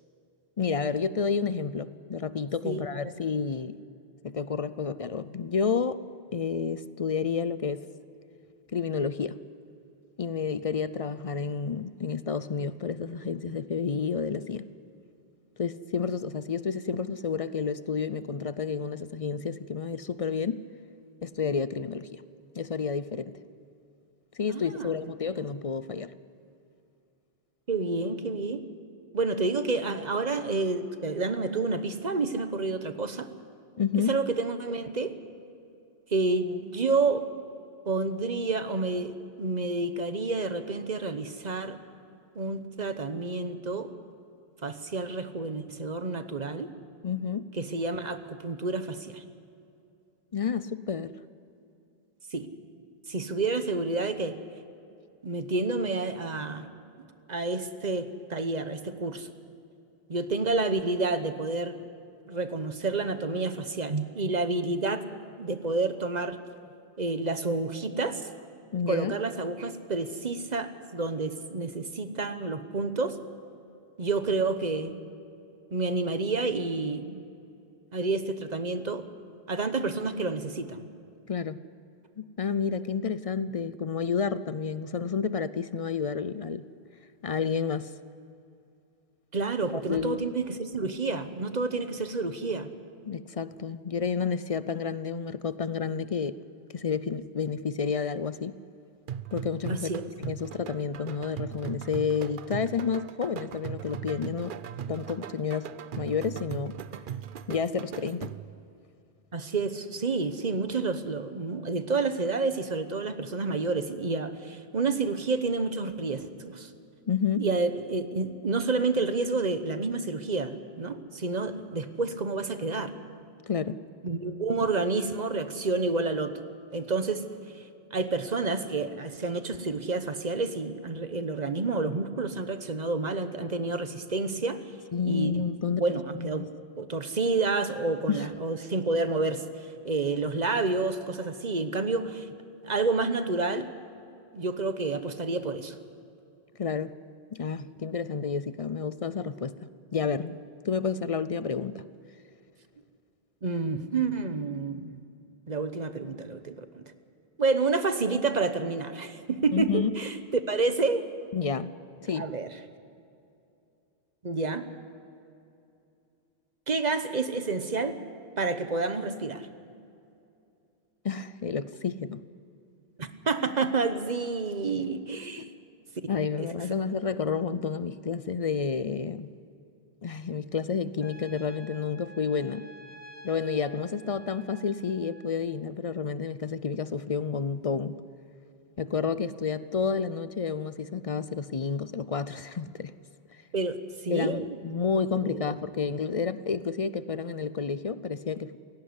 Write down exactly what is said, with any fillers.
Mira, a ver, yo te doy un ejemplo de rapidito como para Sí, ver si se te ocurre después de algo. Yo eh, estudiaría lo que es criminología y me dedicaría a trabajar en, en Estados Unidos para esas agencias de F B I o de la C I A. Entonces, cien por ciento, o sea, si yo estuviese cien por ciento segura que lo estudio y me contratan en una de esas agencias y que me va a ir súper bien, estudiaría criminología. Eso haría diferente. Sí, estoy segura, como ah, te digo, que no puedo fallar. qué bien, qué bien. Bueno, te digo que a- ahora, eh, dándome tú una pista, a mí se me ha ocurrido otra cosa. Es Ujú. algo que tengo en mente. Eh, yo pondría o me, me dedicaría de repente a realizar un tratamiento facial rejuvenecedor natural Ujú. que se llama acupuntura facial. Ah, súper. Sí, si supiera la seguridad de que metiéndome a, a- a este taller, a este curso, yo tenga la habilidad de poder reconocer la anatomía facial y la habilidad de poder tomar eh, las agujitas, ¿Ya? colocar las agujas precisas donde s- necesitan los puntos, yo creo que me animaría y haría este tratamiento a tantas personas que lo necesitan. Claro. Ah, mira, qué interesante. Como ayudar también. O sea, no solamente para ti, sino ayudar al- al- a alguien más. Claro, porque no todo Sí. tiene que ser cirugía, no todo tiene que ser cirugía. Exacto. Yo era una necesidad tan grande, un mercado tan grande que, que se befi- beneficiaría de algo así. Porque muchas Así mujeres es. piden esos tratamientos, ¿no? De rejuvenecer y cada vez es más jóvenes también lo que lo piden. Ya no tanto señoras mayores, sino ya hasta los treinta. Así es, sí, sí, muchos los, lo- de todas las edades y sobre todo las personas mayores. Y ah, una cirugía tiene muchos riesgos. Ujú. Y ah, eh, eh, no solamente el riesgo de la misma cirugía, ¿no? Sino después cómo vas a quedar. Claro. Ningún organismo reacciona igual al otro. Entonces, hay personas que se han hecho cirugías faciales y han re- el organismo o los músculos han reaccionado mal, han, han tenido resistencia Sí, un y, montón de bueno, han personas. quedado torcidas o, con la, o sin poder mover eh, los labios, cosas así. En cambio, algo más natural, yo creo que apostaría por eso. Claro. Ah, qué interesante, Jessica. Me gusta esa respuesta. Ya, a ver, tú me puedes hacer la última pregunta. Ujú. La última pregunta, la última pregunta. Bueno, una facilita para terminar. Ujú. ¿Te parece? Ya, A sí. ver, ya. ¿Qué gas es esencial para que podamos respirar? El oxígeno. Sí, Ay, sí, es verdad, eso me hace excelente. recorrer un montón a mis clases de... Ay, a mis clases de química que realmente nunca fui buena. Pero bueno, ya, como has estado tan fácil, sí he podido adivinar, pero realmente en mis clases de química sufrí un montón. Me acuerdo que estudiaba toda la noche y aún así sacaba cero cinco, cero cuatro, cero tres. Pero, Eran ¿sí? muy complicadas porque inclu- era, inclusive que fueran en el colegio, parecía que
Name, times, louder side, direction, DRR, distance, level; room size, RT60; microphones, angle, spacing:
voice 1, 0.6-3.8 4.2-6.0 6.3-7.9 8.7-9.4 10.2-14.7 15.6-20.6 21.2-22.2 22.5-23.3 24.4-26.1 33.8-34.2 47.0-47.5 50.3-51.2 68.7-69.1 81.3-81.6 82.2-86.7 87.2-87.9 89.7-90.2 93.1-96.4 96.7-98.6 99.3-99.9 100.2-104.5 104.9-106.8 107.5-108.3 117.1-117.4 123.5-123.8 134.9-135.8 136.2-136.3 138.1-138.2 146.6-146.9 147.3-149.6 149.9-150.4 150.6-151.8 159.5-159.9 161.3-162.2 171.0-172.2 175.4-175.5 176.1-179.3 180.0-182.7 183.2-188.0 188.8-192.9 194.1-198.6, left 6 dB, 45° left, 15 dB, 0.5 m, -30 dB
voice 2, 2.6-3.2 24.5-24.9 25.3-25.4 27.7-28.6 29.1-33.3 34.1-35.2 36.1-37.3 37.9-41.8 42.3-43.9 44.6-46.7 47.5-49.2 52.3-52.5 53.1-54.4 55.2-56.7 57.3-59.3 60.1-61.7 62.3-65.1 65.4-66.4 67.0-68.2 68.9-73.2 74.0-75.0 75.7-77.2 77.9-79.0 79.5-80.9 89.3-92.7 99.7-100.1 109.3-116.7 117.4-122.9 124.0-126.4 126.7-127.3 127.5-127.7 127.9-134.6 135.0-135.4 135.8-136.5 136.8-142.3 142.6-143.7 144.3-145.8 153.4-155.0 155.5-156.8 157.4-161.1 162.1-162.5 164.2-164.7 166.7-168.0 168.4-169.5 173.0-175.5 193.5-193.8 194.0-194.5 195.2-195.6, right 3 dB, 45° right, 10 dB, 1.1 m, -29 dB
sound 1, 99.1-108.6, right 9 dB, 60° right, 0.8 m, -39 dB
Trumpet, 181.0-185.3, equal, 15° left, 1.3 m, -50 dB
17.5 x 16.5 x 9.7 m, 2.6 s
omnidirectional pair, 1.0 m